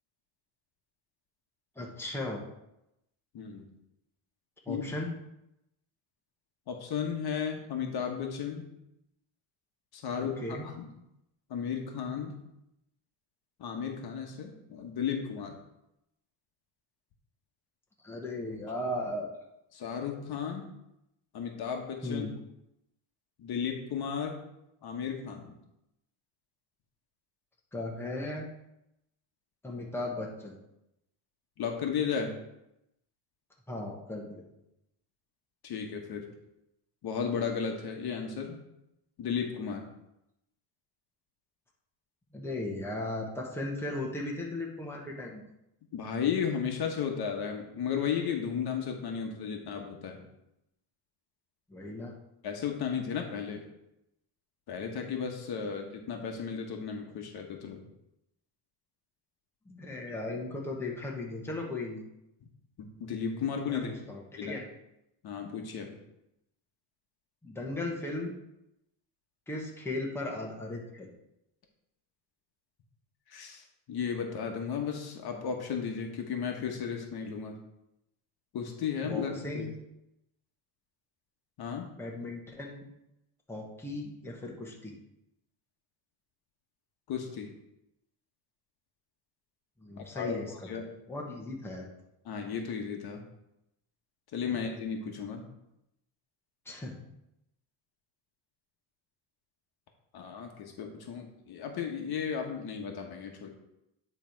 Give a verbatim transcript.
अच्छा। हम्म। Option. Option है Amitabh Bachchan, Shahrukh okay. Khan, Aamir Khan, Aamir Khan ऐसे, दिलीप कुमार। अरे यार। शाहरुख खान, अमिताभ बच्चन, हम्म। दिलीप कुमार, आमिर खान। का है अमिताभ बच्चन। लॉक कर दिया जाए? हाँ, कर दिया। ठीक है फिर, बहुत बड़ा गलत है ये आंसर, दिलीप कुमार। अरे यार, तब फिल्म फेयर होते भी थे दिलीप कुमार के टाइम में। भाई हमेशा से होता आ रहा है, मगर वही है कि धूमधाम से उतना नहीं होता था जितना अब होता है। वही ना। पैसे उतना नहीं थे ना पहले। पहले था कि बस अ, जितना पैसे मिलते थे उतना में खुश रहते थे लोग। ए यार, इनको तो देखा भी नहीं। चलो कोई नहीं। दिलीप कुमार को नहीं मैं पूछता हूँ, ठीक देखा। है। हाँ पूछिए अब। दंगल फिल्म किस खेल पर आधारित है? ये बता दूंगा, बस आप ऑप्शन दीजिए क्योंकि मैं फिर से रिस्क नहीं लूंगा। कुश्ती है मगर। बॉक्सिंग, हाँ। बैडमिंटन, हॉकी या फिर कुश्ती? कुश्ती। हम्म, सही है अखाड़ा हो इसका गया। जवाब। बहुत इजी था यार। हाँ ये तो इजी था। चलिए मैं इजी नहीं पूछूंगा। हाँ किस पे पूछूं, या फिर ये आप नहीं बता पाएंगे, छोड़।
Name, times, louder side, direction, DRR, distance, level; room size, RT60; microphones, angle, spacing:
voice 1, 1.8-2.4 4.7-5.1 10.2-10.7 18.0-19.3 22.0-22.3 27.7-28.5 29.6-30.5 33.7-34.5 42.3-45.4 51.7-52.1 59.6-62.0 63.6-64.6 67.4-68.3 69.5-71.1 79.0-79.7 82.0-82.8 83.5-84.9 89.8-90.5 91.1-91.9 94.5-94.6 96.6-97.1, left 2 dB, 5° left, -2 dB, 1.3 m, -37 dB
voice 2, 3.3-3.7 4.7-4.9 6.7-8.7 9.9-10.9 11.5-12.4 13.6-15.6 19.7-20.7 21.3-22.3 23.4-24.4 24.8-25.6 31.6-32.3 35.6-36.2 37.0-38.6 39.2-39.9 45.9-50.3 52.4-53.6 54.7-57.8 62.8-63.9 64.4-64.6 65.2-66.0 73.3-77.6 78.5-79.6 81.6-81.9 87.1-87.5 90.0-90.4 90.6-90.8 92.2-93.2 94.3-95.4 100.1-103.5, left 7 dB, 55° left, 3 dB, 1.2 m, -34 dB
9.8 x 3.4 x 4.6 m, 0.85 s
cardioid pair, 125°, 45 cm